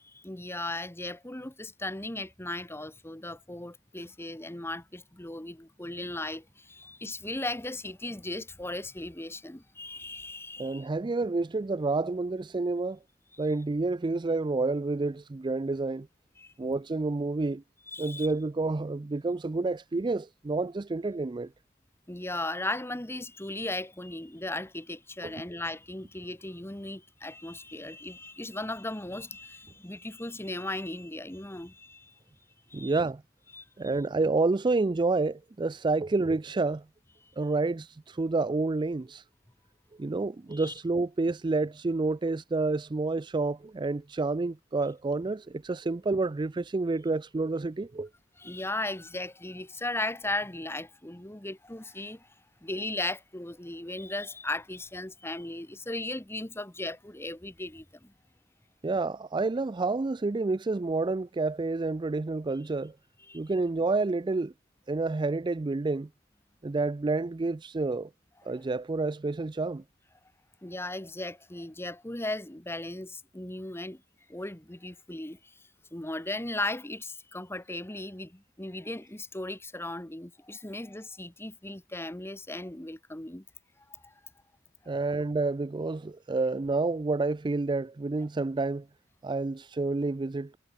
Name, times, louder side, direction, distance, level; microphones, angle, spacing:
voice 1, 0.0-10.9 16.4-16.5 17.9-18.3 22.1-32.1 32.7-33.0 33.5-33.7 40.5-40.7 48.4-52.3 52.6-58.1 63.3-63.4 70.6-74.0 74.3-75.5 75.9-83.4 83.9-84.1 84.8-85.0, left 2 dB, 10° left, 1.4 m, -37 dB
voice 2, 10.6-13.0 13.4-16.1 16.6-17.6 18.0-21.5 25.2-25.3 32.7-33.2 33.8-36.8 37.4-39.2 40.0-48.1 58.8-63.0 63.3-64.5 64.9-66.1 66.6-68.1 68.4-69.8 84.9-88.9 89.2-90.6, right 3 dB, 25° right, 0.4 m, -29 dB
head